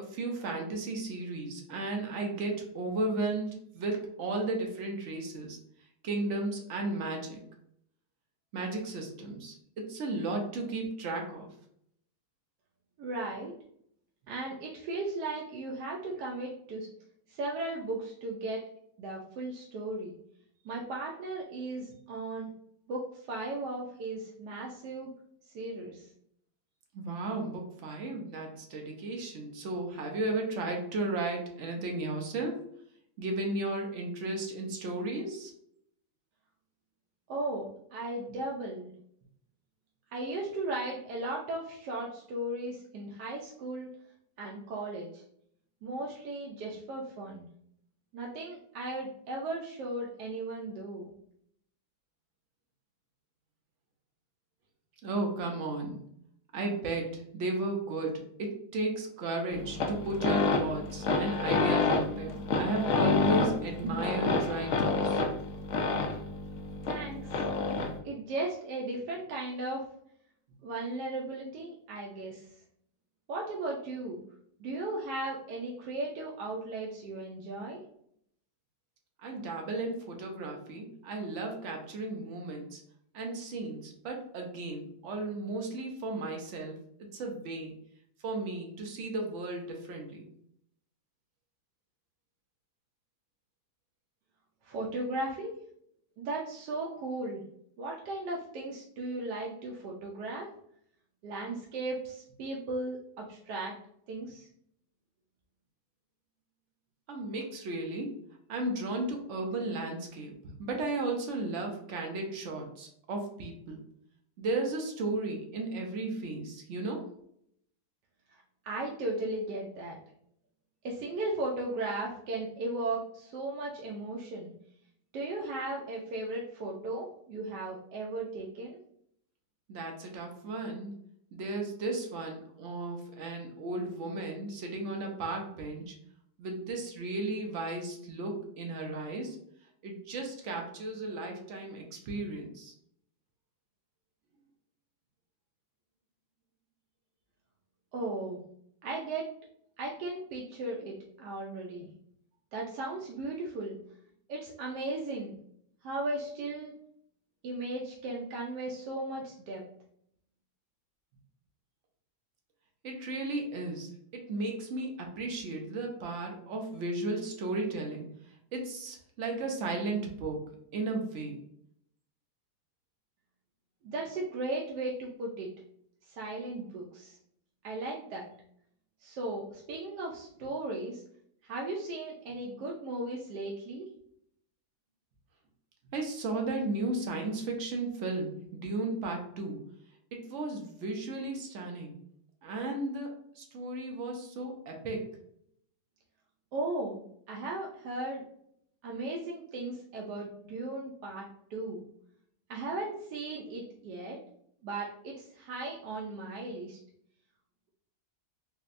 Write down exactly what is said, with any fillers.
a few fantasy series and I get overwhelmed with all the different races, kingdoms, and magic, magic systems. It's a lot to keep track of. Right? And it feels like you have to commit to s- several books to get the full story. My partner is on book five of his massive series. Wow, book five, that's dedication. So, have you ever tried to write anything yourself, given your interest in stories? Oh, I doubled. I used to write a lot of short stories in high school and college, mostly just for fun. Nothing I'd ever showed anyone though. Oh, come on. I bet they were good. It takes courage to put your thoughts and ideas out there. I have always admired writers. Thanks. It's just a different kind of vulnerability, I guess. What about you? Do you have any creative outlets you enjoy? I dabble in photography. I love capturing moments and scenes, but again, all mostly for myself. It's a way for me to see the world differently. Photography? That's so cool. What kind of things do you like to photograph? Landscapes, people, abstract things? A mix, really. I'm drawn to urban landscape, but I also love candid shots of people. There's a story in every face, you know? I totally get that. A single photograph can evoke so much emotion. Do you have a favorite photo you have ever taken? That's a tough one. There's this one of an old woman sitting on a park bench with this really wise look in her eyes. It just captures a lifetime experience. Oh, I get I can picture it already. That sounds beautiful. It's amazing how a still image can convey so much depth. It really is. It makes me appreciate the power of visual storytelling. It's like a silent book in a way. That's a great way to put it. Silent books. I like that. So, speaking of stories, have you seen any good movies lately? I saw that new science fiction film, Dune Part two. It was visually stunning and the story was so epic. Oh, I have heard amazing things about Dune Part two. I haven't seen it yet, but it's high on my list.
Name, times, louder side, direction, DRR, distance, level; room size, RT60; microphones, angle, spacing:
voice 1, 0.0-5.6 6.0-7.4 8.5-11.5 26.9-32.7 33.2-35.5 55.0-56.0 56.5-65.2 79.2-82.8 83.1-86.8 87.1-87.7 88.2-90.3 107.1-108.2 108.5-110.3 110.6-113.8 114.4-117.1 129.7-130.9 131.3-135.9 136.4-139.4 139.8-142.7 162.8-168.1 168.5-170.4 170.7-171.4 185.9-189.6 190.3-191.9 192.4-193.1 193.4-195.1, right 2 dB, 65° right, 2 dB, 0.8 m, -34 dB
voice 2, 13.0-13.6 14.3-16.9 17.3-18.6 19.0-20.2 20.6-22.5 22.9-25.1 25.5-26.1 37.3-38.9 40.1-43.9 44.4-45.2 45.8-47.5 48.1-51.1 66.8-67.4 68.0-69.8 70.6-72.5 73.3-74.2 74.6-77.8 94.6-95.6 96.2-97.4 97.8-100.5 101.2-103.7 104.1-104.5 118.3-120.0 120.8-124.5 125.1-128.8 147.9-148.4 148.8-149.3 149.8-151.9 152.5-153.8 154.3-155.3 155.8-156.7 157.4-159.6 173.8-175.5 176.1-177.2 177.6-178.3 179.0-181.0 181.4-183.9 196.5-198.2 198.8-201.2 201.5-201.9 202.5-204.2 204.6-206.8, right 2 dB, 80° right, -2 dB, 1.2 m, -36 dB
sound 1, 59.5-68.0, left 3 dB, 80° left, 0.6 m, -29 dB
4.2 x 2.0 x 2.4 m, 0.69 s
omnidirectional pair, 1.8 m